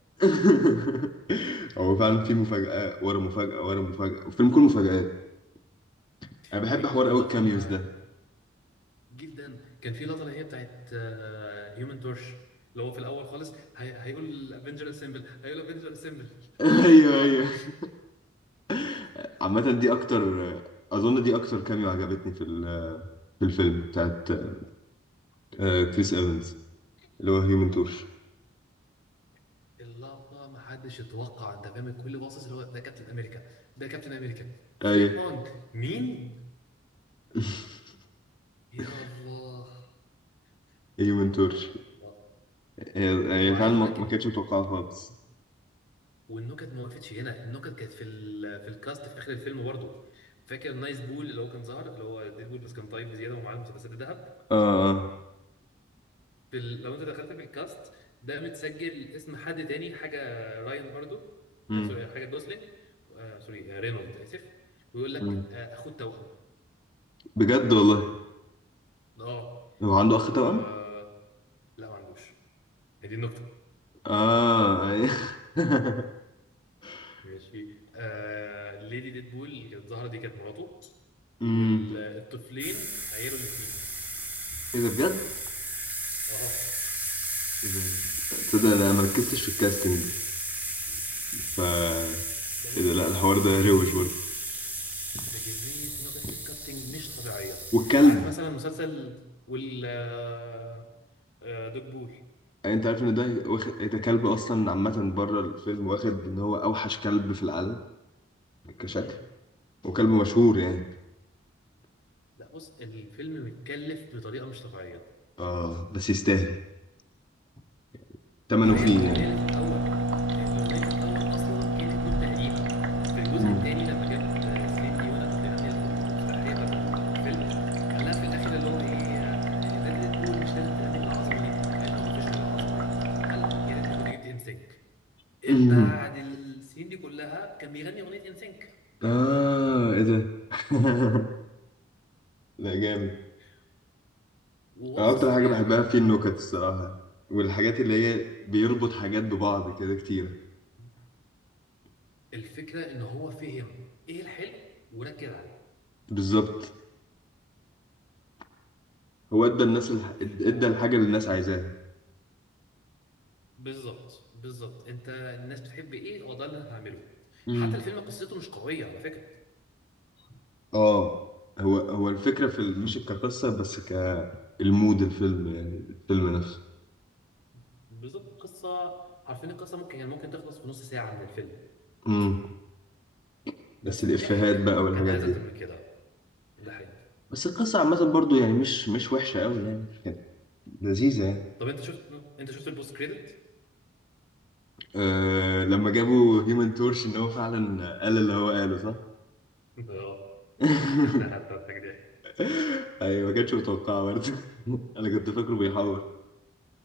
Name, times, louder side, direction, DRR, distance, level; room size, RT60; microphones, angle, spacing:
voice 1, 0.2-5.1 6.5-7.8 16.6-17.6 18.7-20.6 20.9-23.0 23.4-24.6 25.5-26.5 27.2-28.0 34.8-35.1 37.3-37.8 38.8-39.1 41.0-41.7 42.8-45.1 54.5-55.1 61.7-61.9 65.2-65.4 67.4-68.1 69.8-70.6 74.0-76.1 76.8-77.2 81.4-82.0 84.7-85.3 87.6-90.1 91.3-92.2 92.8-94.1 95.1-95.3 96.2-96.3 97.7-98.2 102.6-107.8 108.8-109.2 109.8-110.8 115.4-116.6 118.5-119.2 123.4-123.6 135.5-135.9 139.0-141.3 142.6-143.2 145.0-146.9 147.3-150.3 156.1-156.7 159.3-161.7 167.5-167.8 170.7-171.2 171.6-174.3 174.6-176.6 182.1-182.4 183.8-185.3 187.3-190.2 190.8-191.4 194.9-199.0 200.6-201.3 202.4-206.0, left 1 dB, 25° left, 6 dB, 2.0 m, -24 dB
voice 2, 6.4-7.9 9.1-12.4 12.7-16.3 16.8-17.7 18.9-19.0 19.3-19.4 27.7-28.0 29.8-34.5 34.8-36.4 38.7-39.9 41.2-41.6 42.0-42.2 43.4-44.2 45.1-45.2 46.3-54.2 56.5-61.3 61.7-64.5 64.9-66.3 69.2-69.5 70.1-71.1 71.8-72.3 73.0-73.4 77.2-80.9 81.4-83.8 86.3-86.6 92.6-92.9 93.5-94.0 95.3-97.6 98.0-100.9 101.4-102.2 108.9-109.2 112.4-115.0 118.6-119.9 120.3-122.7 123.1-132.9 133.3-134.7 135.4-138.7 143.4-143.6 144.8-145.1 145.4-146.2 150.8-150.9 152.3-153.8 154.1-154.6 154.9-155.5 160.4-160.9 163.6-167.0 167.3-169.2 177.5-181.6 183.8-184.4 184.9-185.8 186.6-186.9 191.6-193.2 199.8-200.2 200.8-202.0, left 1 dB, 80° left, 3 dB, 4.4 m, -38 dB
sound 1, 82.6-98.1, right 1 dB, 10° right, 3.9 m, -34 dB
sound 2, 118.6-134.1, right 1 dB, 80° right, 2.0 m, -28 dB
27.5 x 21.0 x 9.8 m, 0.91 s
head